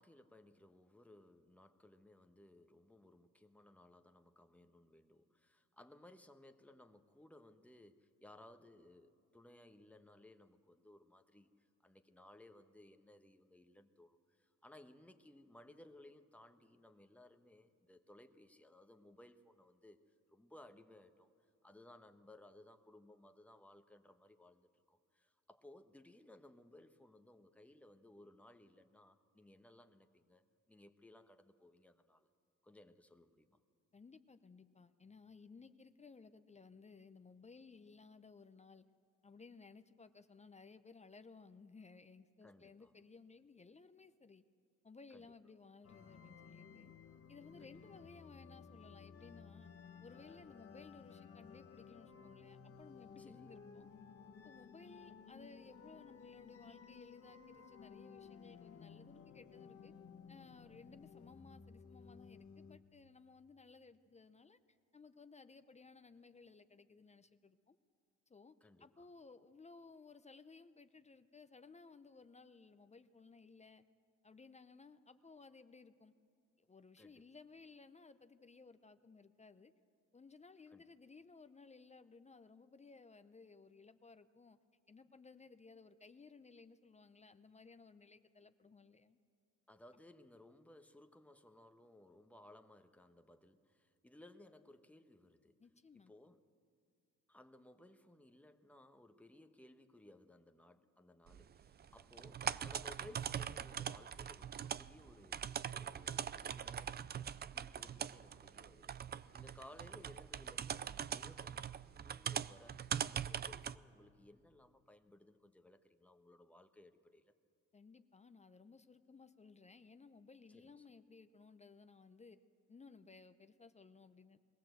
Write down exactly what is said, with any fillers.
வாழ்க்கையில பயணிக்கிற ஒவ்வொரு நாட்களுமே வந்து ரொம்ப ஒரு முக்கியமான நாளா தான் நமக்கு அமையணும்னு வேண்டுவோம். அந்த மாரி சமயத்தில நம்ம கூட வந்து யாராவது துணையா இல்லன்னாலே நமக்கு வந்து ஒரு மாதிரி அன்னைக்கு நாளே வந்து என்னது இவங்க இல்லன்னு தோணும். ஆனா இன்னைக்கு மனிதர்களையும் தாண்டி நம்ம எல்லாருமே இந்த தொலைபேசி அதாவது மொபைல் ஃபோன வந்து ரொம்ப அடிமையாயிட்டோம். அதுதான் நண்பர், அதுதான் குடும்பம், அதுதான் வாழ்க்கைன்ற மாரி வாழ்ந்துட்டுருக்கோம். அப்போ திடீர்னு அந்த மொபைல் ஃபோன் வந்து உங்க கையில வந்து ஒரு நாள் இல்லன்னா, நீங்க என்னல்லாம் நினைப்பீங்க? நீங்க எப்படியெல்லாம் கடந்து போவீங்க அந்த நாள? கொஞ்சம் எனக்கு சொல்ல முடியுமா? கண்டிப்பா, கண்டிப்பா. ஏன்னா, இன்னைக்கு இருக்கிற உலகத்துல வந்து இந்த மொபைல் இல்லாத ஒரு நாள் அப்படின்னு நெனச்சு பார்க்க சொன்னா நெறைய பேர் அலறுவாங்க. யங்ஸ்டர்ஸ்லேருந்து கண்டிப்பா, பெரியவங்கலேருந்து எல்லாருமே சரி. மொபைல் இல்லாம கண்டிப்பா, எப்படி வாழ்றது அப்படின்னு சொல்லிட்டு. இத வந்து ரெண்டு கண்டிப்பா, வகையா வேணா சொல்லலாம். எப்படின்னா, ஒரு வேளை இந்த மொபைல்ன்ற ஒரு விஷயம் கண்டே பிடிக்கலன்னு வச்சுக்கோங்களேன். அப்ப நம்ம எப்படி சரி. இருந்திருப்போம்? இப்போ மொபைல் அது எவ்வளோ நம்மளுடைய வாழ்க்கைய எளிதாக்கிருச்சு. நெறைய விஷயங்களுக்கு வந்து நல்லதும் இருக்கு, கெட்டதும் இருக்கு. அ ரெண்டுமே சமமா, சரிசமமா தான் இருக்கு. பட் நம்ம வந்து நல்லத எடுத்துக்கிறதுனால, நமக்கு வந்து அதிகப்படியான நன்மைகள் இதில கிடைக்குதுன்னு நெனச்சுட்டு இருக்கோம். ஸோ, அப்போ கண்டிப்பா, இவ்ளோ ஒரு சலுகையும் பெற்றுட்டு இருக்கு. சடனா வந்து ஒரு நாள் மொபைல் ஃபோன்லாம் இல்ல அப்டின்னாங்கன்னா, அப்போ அது எப்டி இருக்கும்? ஒரு விஷயம் கண்டிப்பா, இல்லவே இல்லன்னா, அத பத்தி பெரிய ஒரு தாக்கம் இருக்காது. கொஞ்ச நாள் இருந்துட்டு கண்டிப்பா, திடீர்னு ஒரு நாள் இல்ல அப்டின்னா, அது ரொம்ப பெரிய வந்து ஒரு இழப்பா இருக்கும். என்ன பண்றதுன்னே தெரியாத ஒரு கையறு நிலைன்னு சொல்லுவாங்கல்ல, அந்த மாரியான ஒரு நிலைக்கு தள்ளப்படுவோம் இல்லையா? அதாவது நீங்க ரொம்ப சுருக்கமா சொன்னாலும், ரொம்ப ஆழமா இருக்கு அந்த பதில். இதிலருந்து எனக்கு ஒரு கேள்வி வருது. நிச்சயமா. இப்போ அந்த மொபைல் ஃபோன் இல்லாட்டினா, ஒரு பெரிய கேள்விக்குறியாகுது அந்த நாட் அந்த நாளு. அப்போ அந்த மொபைல் ஃபோன் உங்க வாழ்க்கையில ரொம்ப பெரிய ஒரு ஒரு என்ன சொல்றது? ஈர்ப்புன்னு எனக்கு தெரிய வருது. நீங்க காலையில எழுந்ததுலேருந்து இரவு தூங்குறது வர, அந்த மொபைல் ஃபோன் உங்களுக்கு என்னல்லாம பயன்படுதுன்னு கொஞ்சம் விளக்குறீங்களா? உங்களோட வாழ்க்கை அடிப்படையில? கண்டிப்பா. நான் அத ரொம்ப சுருக்கமா சொல்றேன். ஏன்னா, மொபைல் சரிங்க இல்லாம சார். எப்படி இருக்கணுன்றத நான் வந்து இன்னும் பெ பெருசா சொல்லணும் அப்படின்னு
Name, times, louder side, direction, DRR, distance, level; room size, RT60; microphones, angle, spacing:
voice 1, 0.0-20.0 20.3-21.3 21.6-32.3 32.6-33.6 42.4-42.9 45.1-45.3 47.6-47.7 50.3-50.4 53.2-53.5 68.6-69.1 77.0-77.1 80.7-80.8 89.7-95.6 95.9-96.4 97.3-106.9 107.5-109.0 109.3-117.3 120.5-120.8, left 1 dB, 5° left, 7 dB, 1.1 m, -61 dB
voice 2, 33.9-38.8 39.2-44.4 44.8-46.9 47.3-49.7 50.0-53.9 54.4-59.9 60.3-64.6 64.9-67.8 68.3-68.5 68.8-73.8 74.2-76.1 76.6-79.7 80.1-84.6 84.9-89.2 95.6-96.1 117.7-122.4 122.7-124.4, left 4 dB, 20° left, 11 dB, 0.6 m, -59 dB
sound 1, 45.8-62.8, left 6 dB, 50° left, 1.5 m, -57 dB
sound 2, 101.3-113.8, right 8 dB, 35° right, 0.4 m, -42 dB
21.5 x 16.0 x 7.9 m, 2.2 s
cardioid pair, 90°, 30 cm